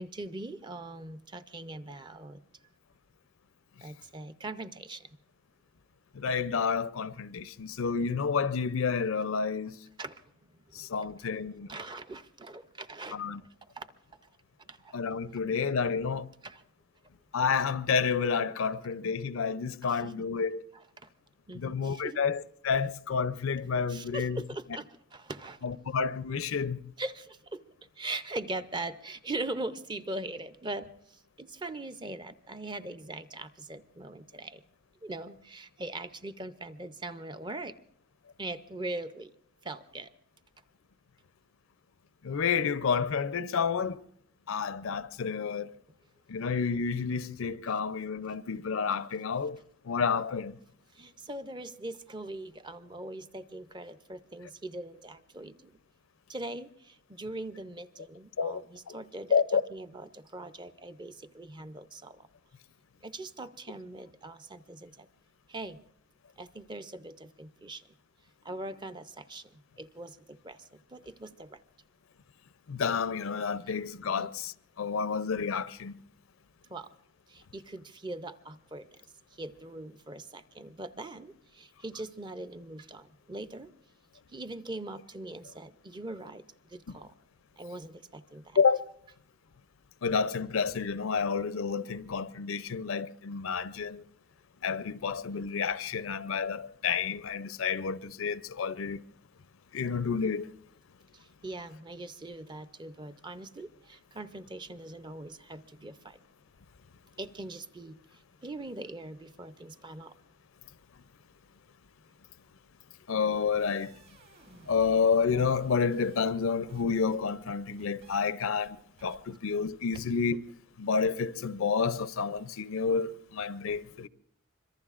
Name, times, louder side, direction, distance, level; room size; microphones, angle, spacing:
voice 1, 0.0-2.4 3.8-5.1 10.0-10.9 11.7-13.2 13.7-13.9 14.2-14.3 14.6-14.9 16.4-16.6 19.9-20.4 20.7-21.1 21.5-22.2 23.9-25.6 27.0-27.6 28.0-34.6 35.0-37.8 38.4-39.3 39.6-40.1 47.7-47.8 48.2-48.4 50.9-55.7 56.3-62.3 63.0-65.1 65.5-65.8 66.4-67.9 68.4-71.6 74.2-74.3 76.7-76.9 77.3-83.7 84.3-86.4 86.7-87.1 87.6-88.6 101.1-106.2 107.2-110.1 119.9-120.0, right 2 dB, 20° right, 0.5 m, -41 dB
voice 2, 6.2-9.7 10.8-11.7 13.1-13.4 14.9-16.3 17.3-20.6 21.5-24.4 25.6-26.8 42.2-44.0 44.5-45.7 46.3-49.6 49.9-50.5 58.4-58.6 58.9-59.0 59.3-59.6 72.7-76.0 88.6-88.8 90.0-94.0 94.6-99.0 99.7-100.5 113.1-113.9 114.7-118.8 119.0-120.4 120.8-124.1, left 5 dB, 75° left, 0.5 m, -29 dB
sound 1, 113.3-115.0 115.2-117.2 117.5-118.2 118.6-118.7 119.0-119.2, right 1 dB, 55° right, 4.4 m, -55 dB
25.5 x 22.5 x 2.4 m
head